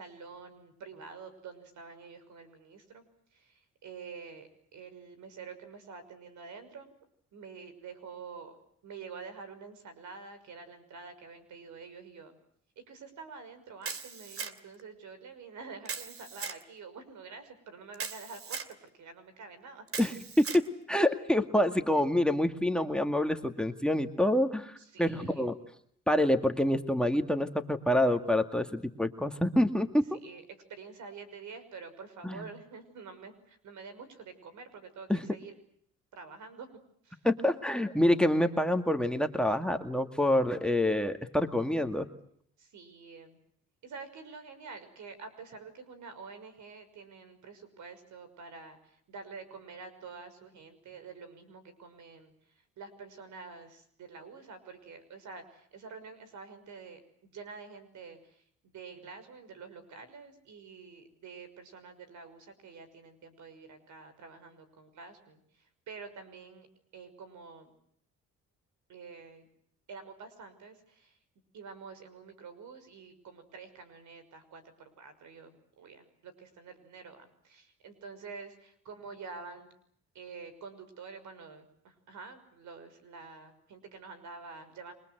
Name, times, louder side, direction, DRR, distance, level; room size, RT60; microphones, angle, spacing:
voice 1, 0.0-3.0 3.3-6.9 7.3-8.6 8.8-12.4 12.9-19.8 24.8-25.5 29.3-29.4 30.2-30.4 30.7-35.5 36.1-36.7 37.0-37.2 42.6-43.4 43.8-58.4 58.7-66.7 66.9-67.7 68.9-69.5 69.9-71.2 71.5-79.7 80.1-84.9, right 5 dB, 75° right, 10 dB, 6.0 m, -48 dB
Camera, 13.8-14.8 15.9-16.6 17.9-18.7 19.9-20.7, right 5 dB, 50° right, 2.7 m, -39 dB
voice 2, 20.0-25.5 26.1-30.2 32.2-32.5 35.1-35.2 37.2-42.1, left 1 dB, 5° left, 8 dB, 2.0 m, -27 dB
28.5 x 22.5 x 8.0 m, 0.66 s
cardioid pair, 90°, 30 cm